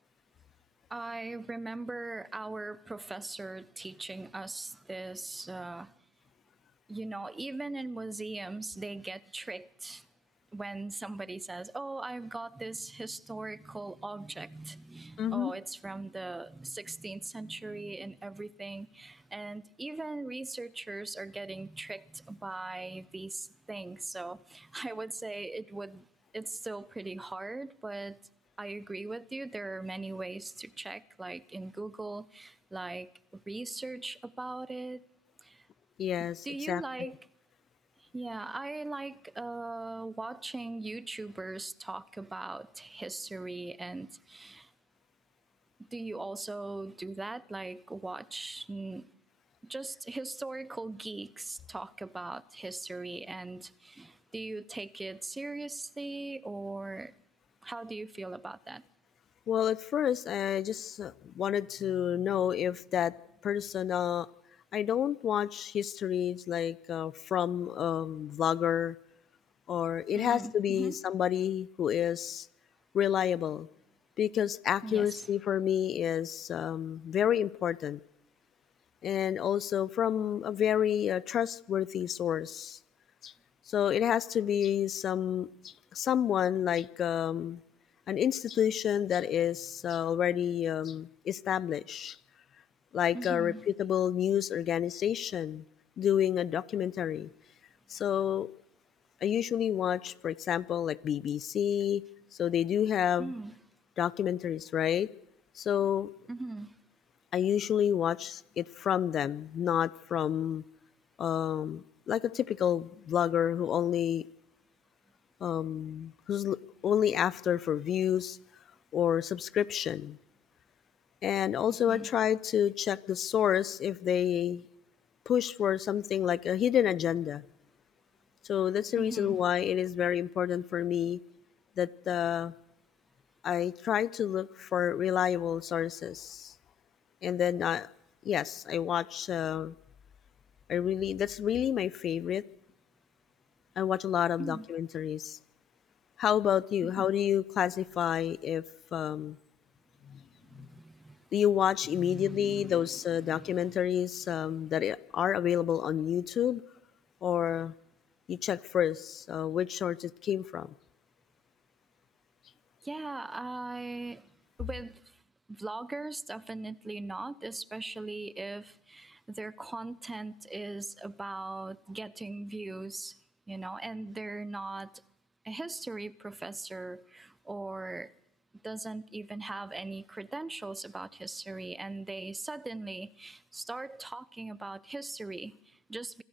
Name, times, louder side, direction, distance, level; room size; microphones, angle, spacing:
voice 1, 0.9-5.9 6.9-10.1 10.5-26.1 26.3-28.2 28.6-35.0 35.4-35.6 36.2-37.3 38.1-44.7 45.9-49.1 49.6-57.1 57.6-58.8 70.1-71.0 74.8-75.3 93.1-93.6 103.2-103.6 106.3-106.7 121.9-122.1 129.0-129.4 144.4-144.6 146.8-147.1 150.4-151.2 151.9-152.9 153.2-153.8 162.8-164.3 164.6-165.0 165.5-173.2 173.5-174.9 175.4-178.1 178.6-186.2, right 2 dB, 15° right, 1.1 m, -40 dB
voice 2, 15.2-15.5 36.0-37.1 59.5-63.1 63.4-64.3 64.7-68.9 69.7-72.5 72.9-73.7 74.2-78.0 79.0-82.8 83.2-83.3 83.7-87.6 88.1-92.2 92.9-95.6 96.0-97.3 97.9-98.5 99.2-102.0 102.4-103.3 104.0-105.1 105.5-106.1 107.3-110.6 111.2-114.3 115.4-118.4 118.9-120.2 121.2-124.6 125.3-127.4 128.5-131.2 131.8-132.5 133.4-136.5 137.2-137.9 138.2-139.7 140.7-142.4 143.8-145.4 146.2-148.6 148.9-149.4 150.1-150.2 150.6-150.7 151.3-156.6 157.2-157.7 158.3-160.7, left 9 dB, 45° left, 0.7 m, -29 dB
27.0 x 17.5 x 6.7 m
hypercardioid pair, 70°, 0 cm